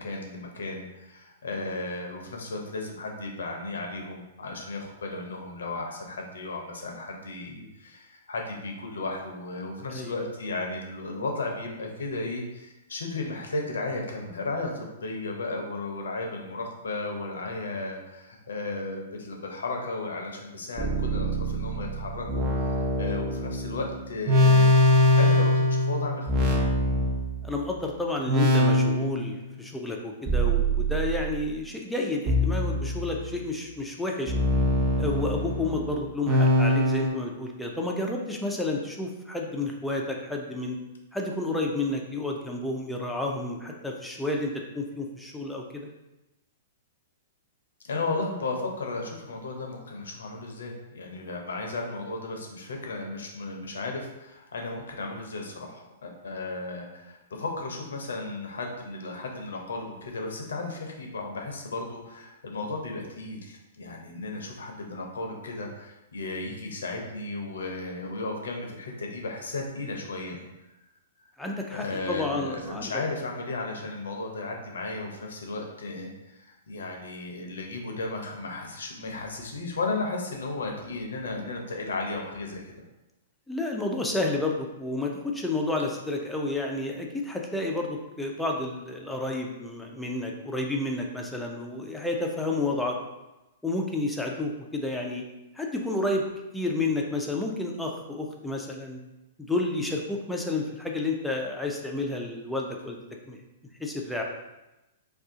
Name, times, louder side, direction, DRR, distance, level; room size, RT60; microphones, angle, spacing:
voice 1, 0.0-24.7 25.2-26.6 47.9-70.4 71.7-82.7, left 3 dB, 80° left, 1 dB, 0.6 m, -34 dB
sound 1, 20.8-27.8 28.3-29.4 30.3-31.4 32.3-33.5 34.3-37.1, left 1 dB, 35° right, 0.7 m, -23 dB
voice 2, 27.4-34.3 35.0-40.8 41.1-45.9 71.4-72.9 83.5-93.0 93.6-95.2 95.5-96.2 96.5-99.0 99.4-103.0 103.3-103.4 103.8-104.2, left 2 dB, 5° left, 0 dB, 0.5 m, -30 dB
2.6 x 2.4 x 3.6 m, 0.98 s
hypercardioid pair, 115°, 0 cm